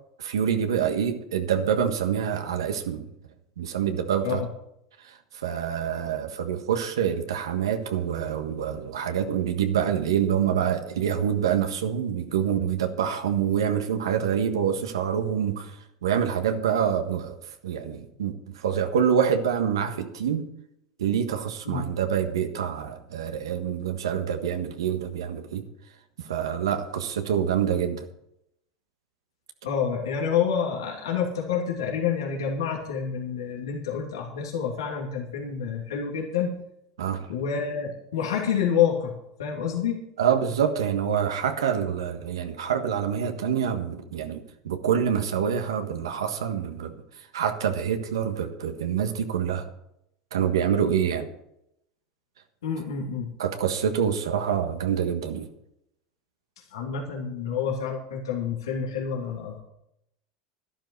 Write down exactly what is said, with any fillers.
فيوري دي بقى ايه، الدبابه مسميها على اسم، مسمي الدبابه بتاعته. اه. ف... فبيخش التحامات و... و... وحاجات، بيجيب بقى الايه اللي هم بقى اليهود بقى نفسهم، بيجيبهم ويدبحهم ويعمل فيهم حاجات غريبة ويقص شعرهم، ويعمل حاجات بقى يعني فظيعة. كل واحد بقى معاه في التيم ليه تخصص معين، ده بقى بيقطع آه، رقاب، ده مش عارف ده بيعمل ايه وده بيعمل ايه. فلا قصته جامدة جدا. اه يعني هو انا افتكرت تقريبا، يعني جمعت من اللي انت قلت احداثه، هو فعلا كان فيلم حلو جدا اه و- وحكي للواقع، فاهم قصدي؟ اه بالظبط، يعني هو حكى ال- يعني الحرب العالمية التانية يعني بكل مساوئها، باللي حصل ب- حتى بهتلر، ب- ب- بالناس دي كلها كانوا بيعملوا ايه يعني. امم كانت قصته الصراحة جامدة جدا يعني. عامة هو فعلا كان فيلم حلو. انا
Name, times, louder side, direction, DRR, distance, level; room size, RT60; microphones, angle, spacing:
voice 1, 0.2-3.1 3.6-4.4 5.0-17.4 17.6-20.4 21.0-25.6 26.2-28.1 37.0-37.3 40.2-49.6 50.3-51.3 53.4-55.5, right 8 dB, 90° right, 6 dB, 1.5 m, -26 dB
voice 2, 29.6-36.5 37.3-40.0 52.6-53.3 56.7-59.6, left 7 dB, 85° left, -1 dB, 2.8 m, -28 dB
12.0 x 12.0 x 4.8 m, 0.79 s
hypercardioid pair, 95°, 2 cm